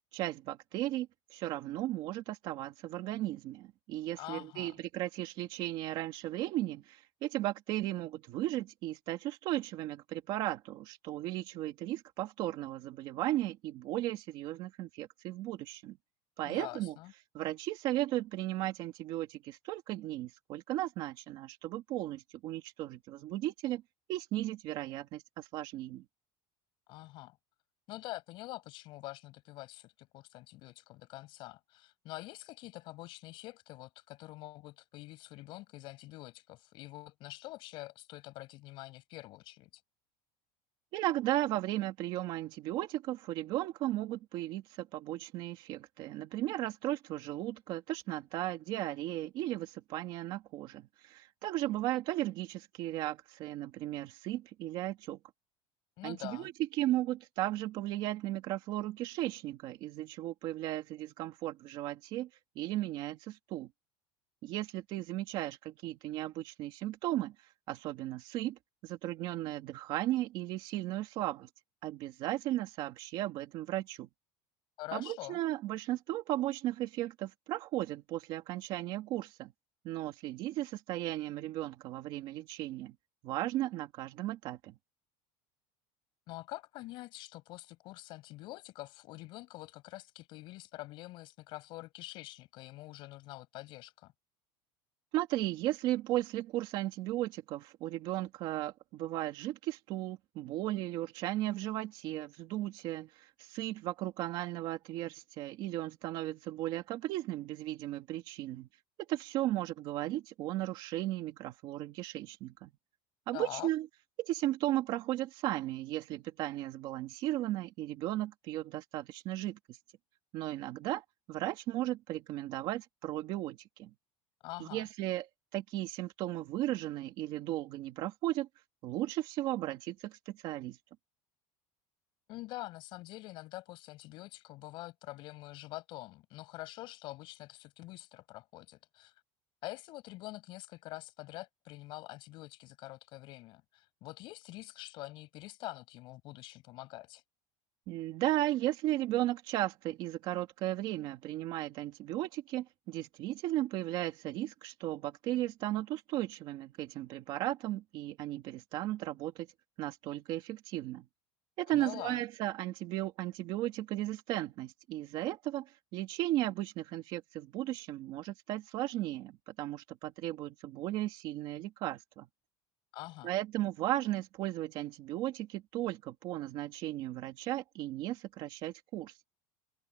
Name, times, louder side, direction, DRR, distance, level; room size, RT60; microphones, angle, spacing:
voice 1, 0.1-16.0 16.4-16.9 17.3-23.8 24.1-26.0 40.9-55.2 56.0-56.5 56.8-62.3 62.6-63.7 64.4-67.3 67.7-71.5 71.8-74.1 74.9-79.5 79.8-83.0 83.2-84.8 95.1-108.7 109.1-112.7 113.3-113.9 114.2-119.8 120.3-123.9 124.6-125.3 125.5-128.5 128.8-130.8 147.9-159.5 159.8-161.1 161.6-172.3 173.2-179.1, right 15 dB, 40° right, 2.1 m, -35 dB
voice 2, 4.2-4.7 16.4-17.1 26.9-27.4 27.9-39.7 56.0-56.5 74.8-75.4 86.3-94.1 113.3-113.7 124.4-124.9 132.3-139.1 139.6-147.2 161.7-162.2 172.9-173.3, left 19 dB, 45° left, 6.7 m, -46 dB
open air
cardioid pair, 180°, 12 cm